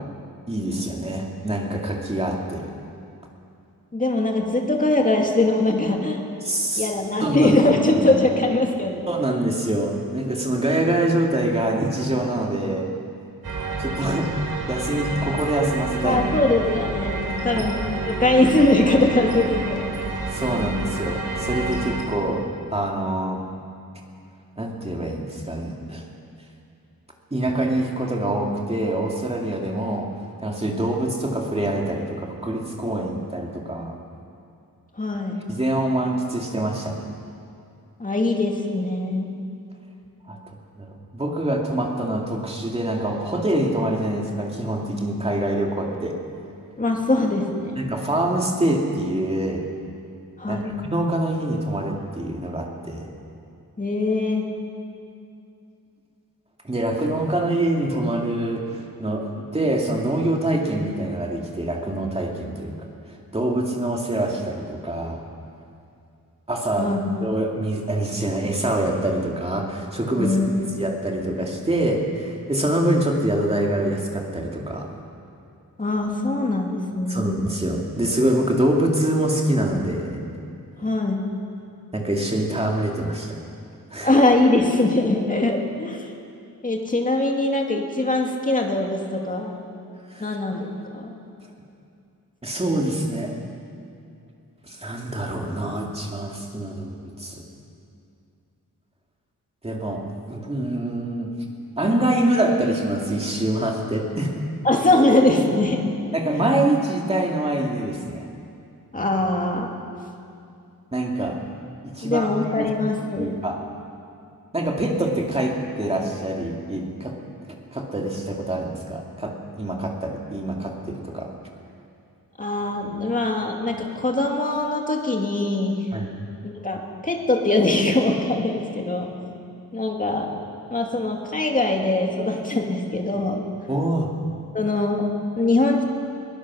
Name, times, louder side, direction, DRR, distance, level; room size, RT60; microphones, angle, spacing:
voice 1, 0.5-2.6 6.4-6.9 7.2-7.5 7.9-8.1 9.1-12.9 13.8-14.3 14.7-16.2 17.6-17.7 20.3-22.4 22.7-23.4 24.6-26.0 27.3-30.1 30.4-33.9 35.5-37.0 40.3-40.9 41.1-46.2 47.8-49.6 50.5-53.1 56.6-58.6 59.0-62.7 63.3-65.2 66.5-66.9 67.2-70.4 70.7-74.8 77.1-80.2 81.9-83.3 83.9-84.1 90.1-90.3 92.4-93.3 94.7-97.4 99.6-100.0 100.3-101.3 101.8-104.3 106.1-108.3 110.9-111.4 111.8-112.3 112.6-112.7 113.2-113.6 114.5-117.1 117.7-121.3 125.9-126.1 133.7-134.1, right 1 dB, 15° right, 0 dB, 2.4 m, -25 dB
voice 2, 3.9-6.2 6.8-9.1 16.0-17.2 17.4-19.9 35.0-35.4 38.0-39.3 46.8-47.8 50.4-50.8 53.8-54.5 66.8-67.0 70.2-70.7 75.8-77.3 80.8-81.3 84.0-86.0 86.6-89.5 90.2-91.1 104.6-105.8 108.9-109.7 112.0-113.3 122.4-125.8 126.4-129.1 129.7-130.3 130.7-133.4 134.5-135.1 135.4-135.8, left 2 dB, 20° left, 1 dB, 2.1 m, -22 dB
sound 1, 13.4-22.0, right 2 dB, 75° right, 3.6 m, -29 dB
22.0 x 19.0 x 6.2 m, 2.5 s
wide cardioid pair, 170°, 37 cm